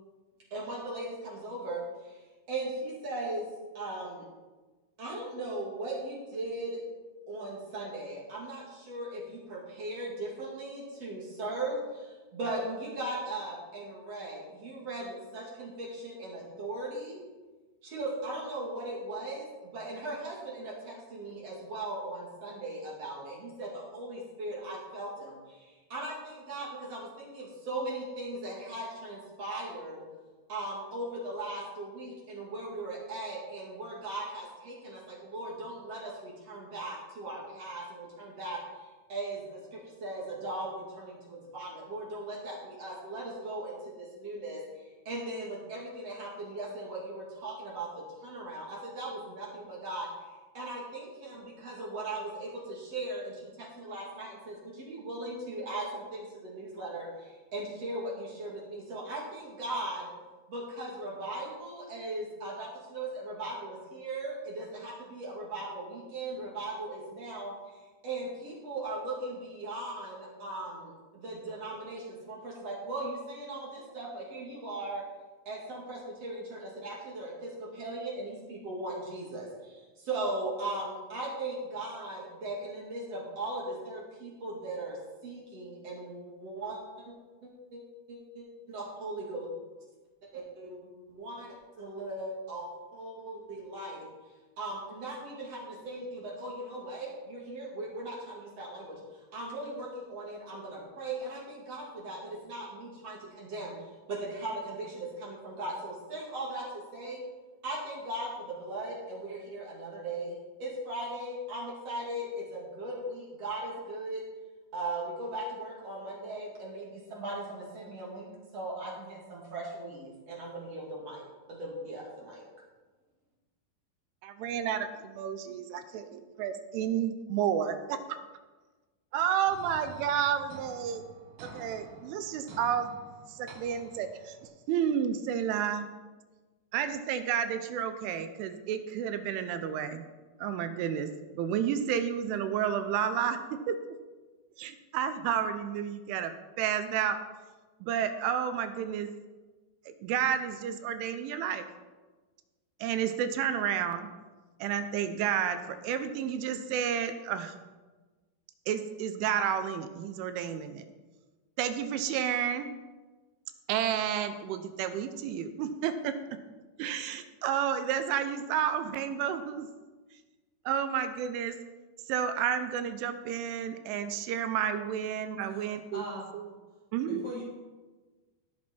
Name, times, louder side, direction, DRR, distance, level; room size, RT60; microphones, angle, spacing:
voice 1, 0.5-2.2 2.5-3.4 3.7-4.2 5.0-6.8 7.3-17.2 17.8-30.0 30.5-47.9 48.2-50.1 50.5-60.1 60.5-75.0 75.5-85.0 85.2-87.1 87.4-87.8 88.1-89.5 90.3-94.0 94.6-103.7 104.1-107.2 107.6-114.2 114.7-122.4, right 2 dB, 45° right, -4 dB, 2.4 m, -38 dB
voice 2, 124.2-128.0 129.1-131.0 131.4-133.0 133.3-134.4 134.7-135.9 136.7-140.0 140.4-143.4 143.7-143.8 144.6-147.2 147.8-149.1 149.9-151.7 152.8-154.1 154.6-157.5 158.7-160.8 161.6-162.7 163.7-166.1 166.8-169.7 170.7-171.6 172.1-176.0 176.3-176.5 176.9-177.2, right 9 dB, 90° right, 10 dB, 3.1 m, -31 dB
sound 1, 129.5-134.5, right 3 dB, 70° right, 3.5 m, -49 dB
voice 3, 175.6-176.3 177.1-177.4, right 1 dB, 45° left, -7 dB, 2.0 m, -40 dB
18.0 x 6.2 x 4.4 m, 1.3 s
omnidirectional pair, 5.6 m